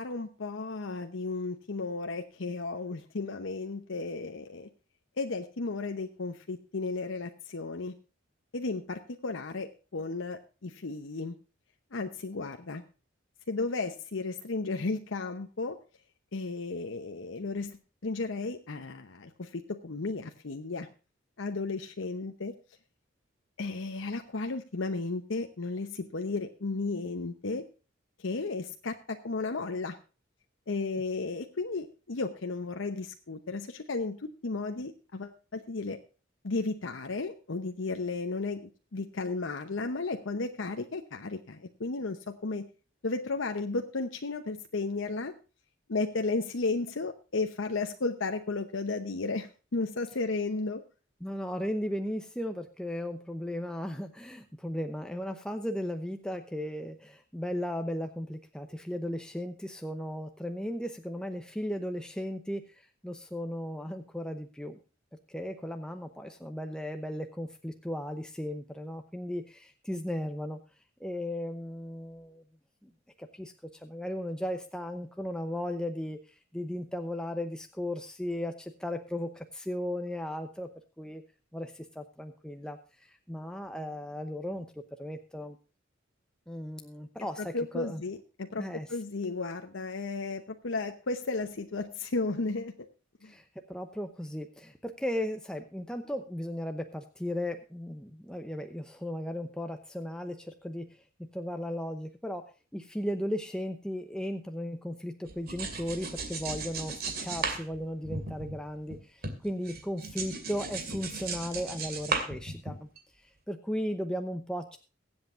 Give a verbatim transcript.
un po' di un timore che ho ultimamente ed è il timore dei conflitti nelle relazioni ed in particolare con i figli. Anzi guarda, se dovessi restringere il campo, ehm, lo restringerei a al conflitto con mia figlia adolescente, ehm, alla quale ultimamente non le si può dire niente che scatta come una molla. Ehm, e quindi io che non vorrei discutere, sto cercando in tutti i modi a volte di dirle di evitare o di dirle non è di calmarla, ma lei quando è carica è carica e quindi non so come dove trovare il bottoncino per spegnerla, metterla in silenzio e farle ascoltare quello che ho da dire. Non so se rendo. No, no, rendi benissimo perché è un problema un problema, è una fase della vita che bella bella complicata. I figli adolescenti sono tremendi e secondo me le figlie adolescenti lo sono ancora di più, perché con la mamma poi sono belle belle conflittuali sempre, no, quindi ti snervano. Ehm, e capisco, cioè magari uno già è stanco, non ha voglia di di di intavolare discorsi, accettare provocazioni e altro, per cui vorresti star tranquilla, ma, ehm, loro non te lo permettono. Mhmm, È però sai che proprio co così, è proprio eh s così guarda, è proprio la questa è la situazione. È proprio così. Perché sai, intanto bisognerebbe partire, mhmm, va vabbè, io sono magari un po' razionale, cerco di di trovar la logica, però i figli adolescenti entrano in conflitto coi genitori perché vogliono staccarsi, vogliono diventare grandi, quindi il conflitto è funzionale alla loro crescita. Per cui dobbiamo un po' acc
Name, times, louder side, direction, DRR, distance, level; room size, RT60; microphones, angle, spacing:
voice 1, 0.0-4.7 5.2-7.9 8.5-11.3 11.9-12.8 13.5-15.8 16.3-20.9 21.4-22.5 23.6-27.6 28.2-30.0 30.7-36.0 36.4-42.7 43.0-45.3 45.9-50.8 87.4-92.7 93.2-93.3, left 3 dB, 80° left, 6 dB, 0.8 m, -34 dB
voice 2, 51.2-64.8 65.3-70.6 71.0-72.4 72.8-72.9 73.2-80.7 81.0-81.2 81.5-84.7 85.0-85.6 86.5-88.0 88.6-89.0 93.2-100.9 101.3-102.4 102.7-112.8 113.2-114.8, left 1 dB, 5° left, 6 dB, 0.8 m, -36 dB
sound 1, 105.3-109.0 109.2-113.0, right 4 dB, 55° right, 2.5 m, -36 dB
23.0 x 8.1 x 2.5 m, 0.35 s
head